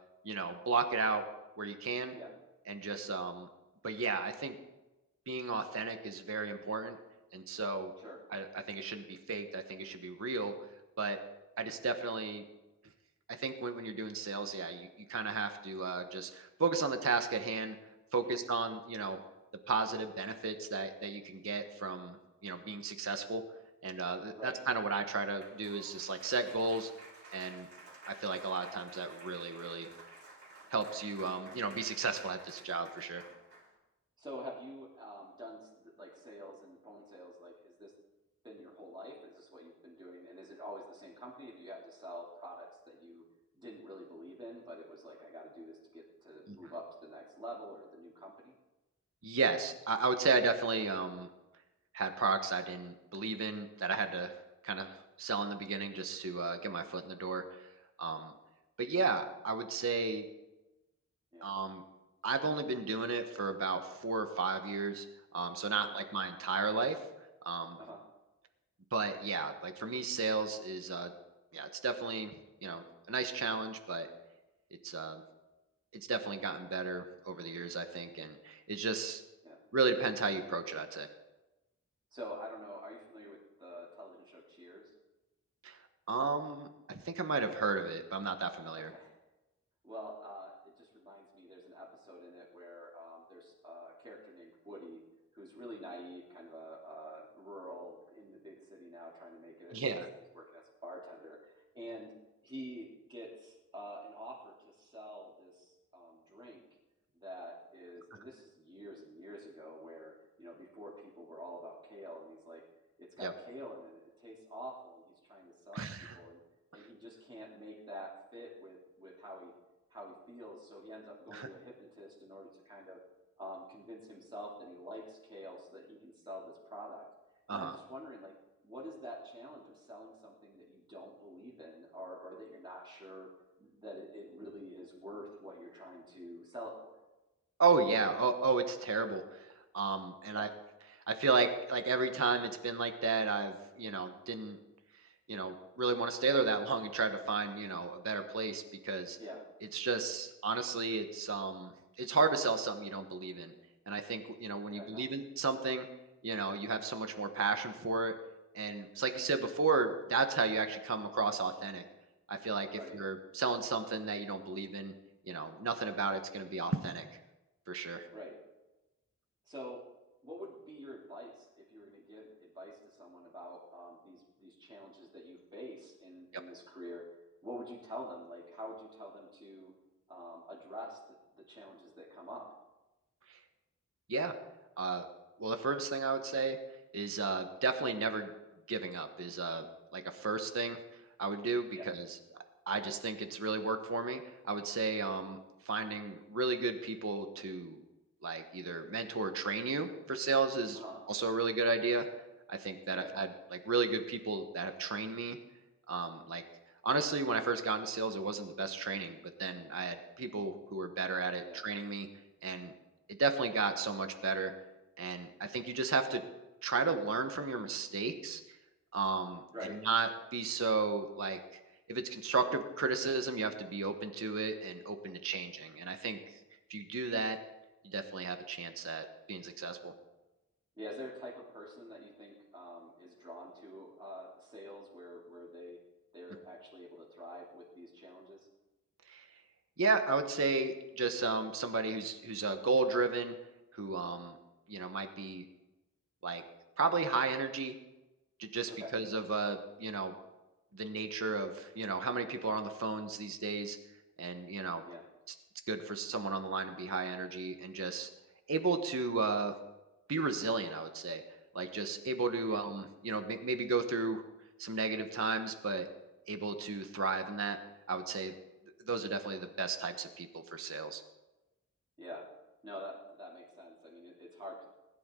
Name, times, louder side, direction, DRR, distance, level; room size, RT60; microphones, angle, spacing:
voice 1, 0.2-1.2 1.6-2.1 2.7-3.5 3.8-4.5 5.3-7.0 7.3-7.9 8.3-10.5 11.0-11.2 11.6-12.4 13.4-17.8 18.1-19.2 19.7-22.2 22.4-23.4 23.8-26.9 27.3-27.7 28.1-29.9 30.7-33.2 46.5-46.6 49.2-51.3 51.9-54.3 54.6-54.9 55.2-57.4 58.0-58.3 58.8-60.2 61.4-61.8 62.2-65.1 65.3-67.0 67.4-67.8 68.9-71.1 71.5-72.3 72.6-74.1 74.8-75.2 75.9-79.2 79.7-81.1 85.6-85.8 86.1-88.9 99.7-100.1 113.2-113.3 115.7-116.2 121.3-121.5 127.5-127.8 137.6-139.4 139.7-140.5 141.1-144.6 145.3-149.2 149.7-153.5 153.9-155.9 156.2-158.1 158.5-161.8 162.3-164.9 165.3-167.0 167.7-168.1 184.1-184.3 184.8-185.1 185.4-186.6 186.9-188.3 188.7-189.6 189.9-190.8 191.2-192.1 192.7-194.2 194.5-195.4 195.6-197.8 198.2-200.8 201.1-202.1 202.5-205.4 205.9-206.4 206.8-212.1 212.4-212.7 213.1-214.5 215.0-216.2 216.6-218.4 218.9-219.4 219.7-221.4 221.9-226.2 226.7-227.4 227.8-229.9 239.1-239.2 239.8-243.4 243.7-244.4 244.7-245.4 246.2-246.4 246.8-247.7 248.4-250.1 250.7-253.8 254.2-254.8 255.7-258.1 258.5-259.5 260.1-261.2 261.5-264.2 264.6-265.9 266.3-267.6 267.9-268.3 268.9-271.0, right 4 dB, 75° right, 8 dB, 1.2 m, -34 dB
Applause, 24.6-33.8, right 2 dB, 50° right, 3.8 m, -54 dB
voice 2, 34.2-37.9 38.4-43.2 43.5-48.5 61.3-61.5 65.9-66.0 67.8-68.0 79.4-79.6 82.1-84.8 88.7-89.1 89.8-95.0 95.3-100.0 100.3-102.1 102.4-106.6 107.1-112.6 113.0-116.4 116.7-119.5 119.9-123.0 123.4-127.0 127.5-128.3 128.6-133.3 133.6-137.0 140.3-140.5 149.2-149.4 154.7-155.1 162.7-163.0 168.1-168.4 169.5-169.8 170.2-177.0 177.4-179.7 180.1-181.0 181.3-182.5 191.7-191.9 200.7-201.0 202.9-203.1 211.4-211.6 219.5-219.8 230.8-235.8 236.1-238.4 248.7-248.9 254.8-255.0 262.4-262.6 272.0-272.3 272.6-274.7, equal, 20° right, -2 dB, 2.9 m, -48 dB
20.5 x 11.5 x 3.8 m, 1.0 s
head